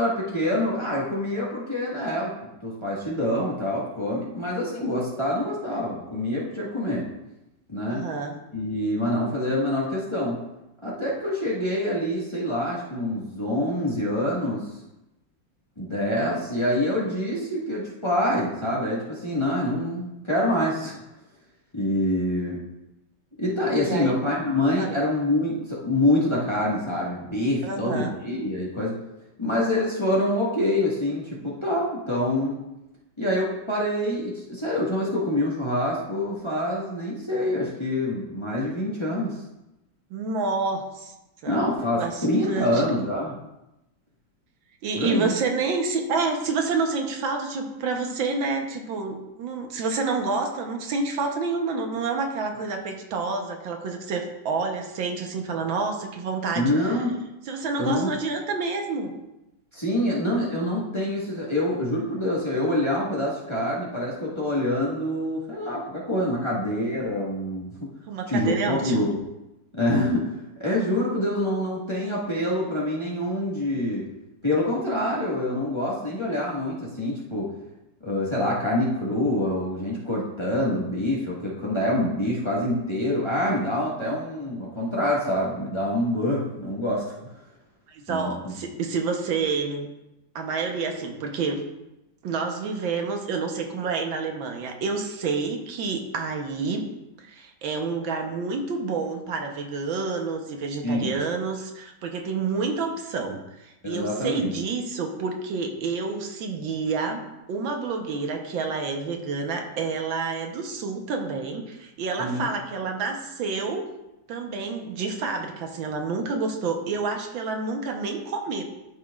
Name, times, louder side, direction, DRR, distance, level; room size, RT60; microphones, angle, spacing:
voice 1, 0.0-2.3 2.6-7.1 7.7-8.1 8.5-10.4 10.8-14.6 15.8-20.9 21.7-22.6 23.4-28.9 29.4-32.6 33.2-39.3 41.5-43.4 44.9-45.3 56.5-57.2 57.8-58.1 59.7-67.9 68.3-69.2 69.7-70.3 70.6-74.1 74.4-77.5 78.0-87.1 88.1-88.5 100.8-101.1 103.8-104.5 112.2-112.5, left 1 dB, 15° left, -6 dB, 1.4 m, -26 dB
voice 2, 7.9-8.3 23.7-24.2 24.8-25.0 27.6-28.1 40.1-41.1 41.4-41.7 42.0-42.8 44.8-56.7 57.5-59.1 68.1-69.0 87.9-89.9 90.3-91.6 92.2-96.8 97.2-107.2 107.5-113.8 114.3-118.6, right 4 dB, 80° right, 3 dB, 1.7 m, -28 dB
12.5 x 5.9 x 2.4 m, 0.94 s
omnidirectional pair, 2.1 m